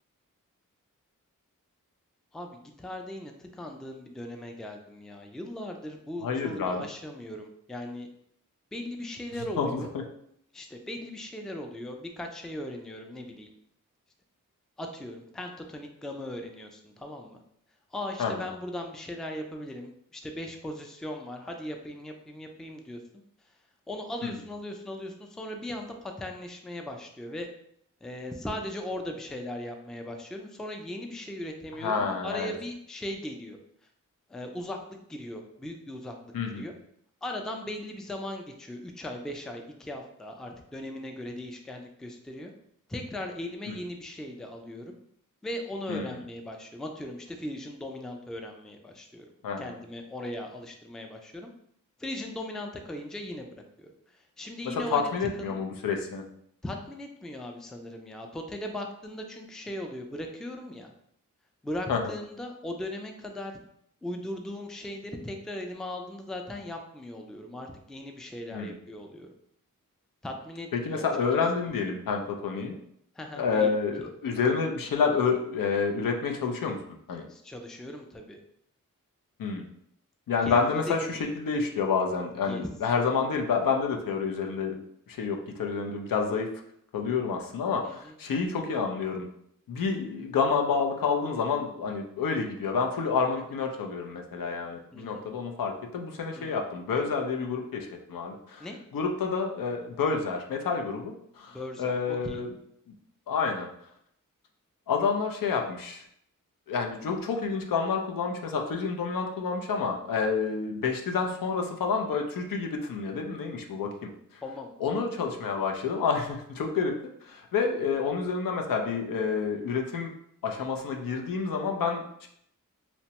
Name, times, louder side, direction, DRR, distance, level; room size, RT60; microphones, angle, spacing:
voice 1, 2.3-8.1 8.7-9.9 10.5-13.5 14.8-17.4 17.9-23.0 23.9-27.5 28.0-33.6 34.3-36.2 36.6-36.7 37.2-42.5 42.9-45.0 45.4-49.3 49.6-51.5 52.0-53.5 53.8-55.0 55.4-55.5 56.6-60.9 61.6-63.5 64.0-69.3 70.2-71.0 73.1-73.7 77.3-78.4 80.4-80.6 80.9-81.3 82.5-82.6 87.8-88.1 94.9-95.0 96.4-96.5 98.6-98.8 101.5-102.4 114.4-114.8, left 1 dB, ahead, 4 dB, 0.3 m, -38 dB
voice 2, 6.2-6.9 9.6-10.0 18.2-18.5 24.2-24.3 31.8-32.5 36.3-36.7 43.7-43.8 45.9-46.2 49.4-49.7 54.6-56.2 61.9-62.1 68.5-68.8 70.7-72.8 73.3-76.8 77.1-77.2 79.4-79.6 80.3-84.8 85.1-86.5 86.9-89.3 89.7-98.7 98.9-102.5 103.3-103.9 104.9-106.0 106.7-114.4 114.8-116.9 117.2-120.1 120.4-122.3, left 5 dB, 80° left, 3 dB, 0.5 m, -29 dB
2.9 x 2.1 x 2.8 m, 0.70 s
cardioid pair, 55°, 33 cm